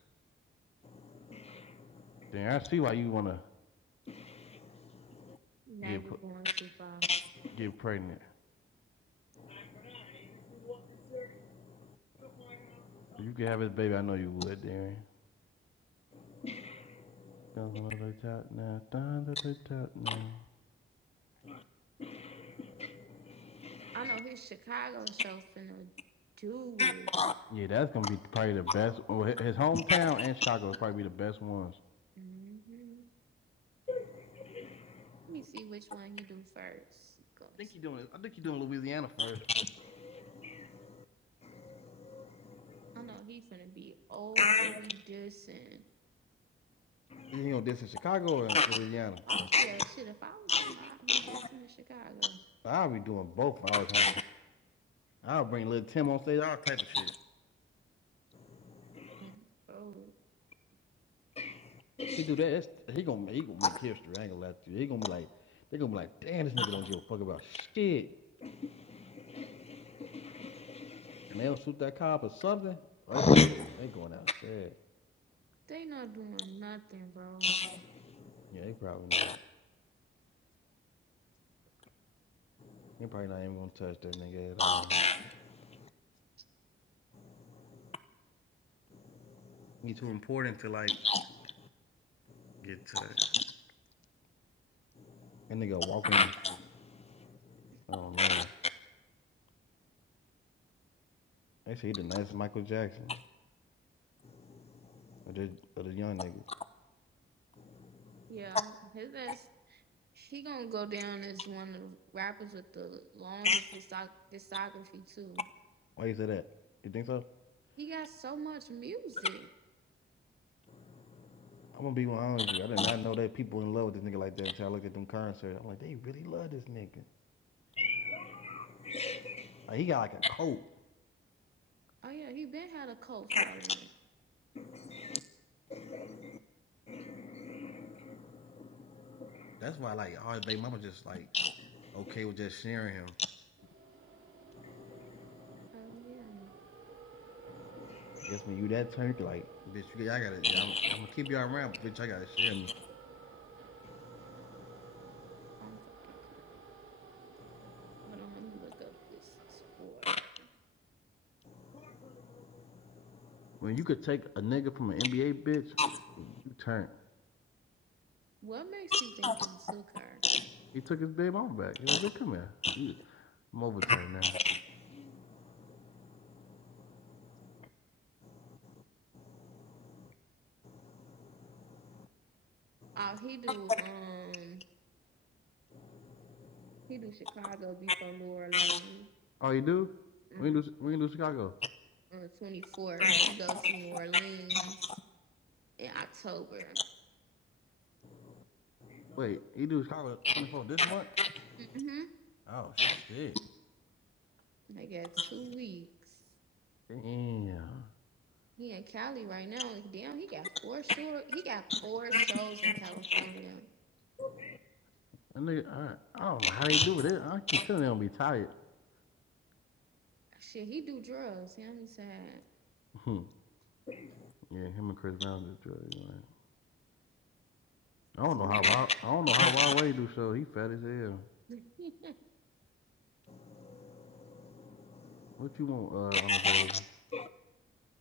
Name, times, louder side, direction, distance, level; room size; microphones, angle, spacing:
voice 1, 1.3-1.7 4.1-4.5 5.3-5.4 6.4-6.5 7.0-7.6 9.5-10.8 11.1-11.3 12.4-12.6 13.1-13.2 16.4-16.8 20.1-20.2 21.5-21.6 22.0-23.0 23.4-24.2 26.8-27.3 29.9-30.0 33.9-35.0 39.2-40.7 41.6-41.8 42.0-42.3 44.4-44.8 47.1-47.4 48.5-48.7 49.3-49.7 50.5-51.5 53.7-54.1 56.9-57.0 58.9-59.2 61.4-61.6 62.0-62.3 63.6-63.7 66.6-66.7 68.4-71.5 73.1-73.9 77.4-77.8 79.1-79.4 84.6-85.2 90.9-91.2 92.9-93.4 96.1-96.6 98.2-98.4 113.4-113.6 122.5-122.9 127.8-129.5 133.3-133.4 134.6-135.2 135.7-136.4 136.9-138.2 138.6-138.7 139.1-139.6 141.3-141.5 142.1-142.2 144.6-145.1 147.8-148.4 150.4-151.0 152.4-152.6 160.0-160.2 161.8-162.1 165.8-165.9 168.9-169.3 170.2-170.5 171.9-172.0 172.6-172.8 173.9-174.0 174.2-174.6 174.9-175.1 188.5-188.8 193.0-193.3 193.6-193.7 194.1-194.2 194.5-194.9 200.2-200.4 200.8-201.3 202.8-203.0 205.2-205.3 211.7-211.8 212.1-212.3 212.6-212.7 213.0-213.3 214.2-214.6 216.4-216.9 217.5-217.6 223.9-224.1 228.6-228.7 229.3-229.7 233.6-234.0 234.4-234.5 236.1-236.8 237.1-237.3, left 4 dB, 30° left, 1.0 m, -32 dB
voice 2, 2.3-3.4 5.8-6.2 7.5-8.3 13.2-15.0 17.5-20.4 27.5-31.8 37.6-39.4 47.3-49.2 52.6-54.1 55.2-57.1 62.2-65.3 65.7-68.1 71.3-72.8 73.1-73.3 73.8-74.7 78.5-79.3 83.0-84.9 89.8-90.9 92.6-93.2 95.5-96.3 97.9-98.5 101.7-103.2 105.3-106.4 116.0-116.4 116.8-117.2 121.7-127.0 129.7-130.6 139.6-141.3 141.9-143.1 148.3-152.7 163.6-165.8 166.2-166.9 170.9-174.3 189.4-189.9 190.4-191.5 199.2-201.1 202.5-203.3 206.9-207.9 215.3-218.5 222.9-223.3 224.5-226.2 228.1-231.2 235.4-236.8, left 9 dB, 70° left, 0.7 m, -35 dB
voice 3, 5.7-7.1 23.9-25.9 26.4-27.1 32.2-33.0 35.3-37.7 42.9-45.8 49.3-52.4 59.2-60.1 75.7-77.5 108.3-109.8 110.1-115.5 117.8-119.5 132.0-133.9 145.7-146.5 155.6-155.8 156.1-156.4 158.1-160.5 168.4-170.2 173.8-173.9 182.9-184.6 186.9-189.1 190.3-190.6 192.1-195.0 195.8-196.8 201.6-202.1 204.7-206.2 208.6-213.7 220.3-222.4 228.3-228.6 231.5-232.1, right 6 dB, 55° right, 1.3 m, -44 dB
sound 1, 143.6-159.8, right 4 dB, 85° right, 3.7 m, -53 dB
24.0 x 16.0 x 7.1 m
wide cardioid pair, 130°, 20 cm